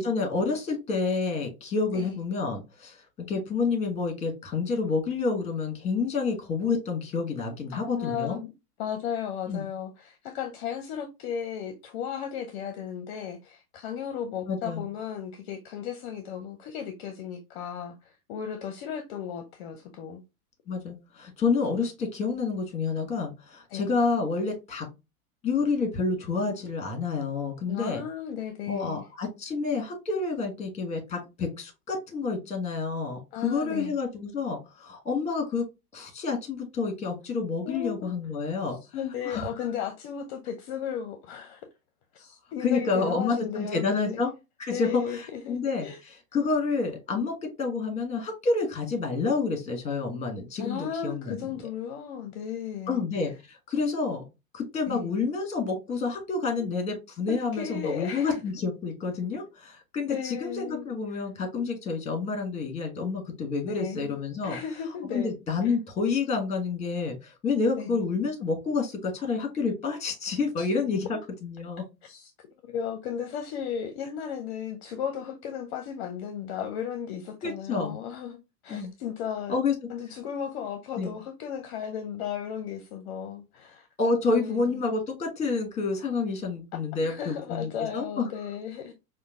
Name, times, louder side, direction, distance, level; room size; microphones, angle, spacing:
voice 1, 0.0-8.4 9.5-9.6 14.5-14.9 20.7-24.8 25.4-28.0 28.7-35.6 35.9-38.8 39.2-39.5 42.6-44.3 44.6-51.5 52.9-54.2 54.5-64.6 65.1-71.8 77.4-78.0 78.7-78.9 79.5-79.7 81.0-81.2 84.0-88.3, left 4 dB, 15° left, 1.3 m, -29 dB
voice 2, 7.7-8.5 8.8-20.2 23.7-23.9 27.7-29.0 33.3-33.9 37.6-38.1 38.9-41.6 42.1-44.2 44.7-46.0 50.6-53.0 54.9-55.1 56.6-56.7 57.3-58.4 60.1-60.9 61.1-61.2 63.7-64.1 64.4-65.3 65.6-65.7 67.8-68.0 70.6-70.7 72.0-72.3 72.6-78.4 78.6-79.6 79.9-83.9 84.3-84.8 87.0-88.9, left 8 dB, 45° left, 0.6 m, -35 dB
5.0 x 2.3 x 2.4 m
hypercardioid pair, 120°, 44 cm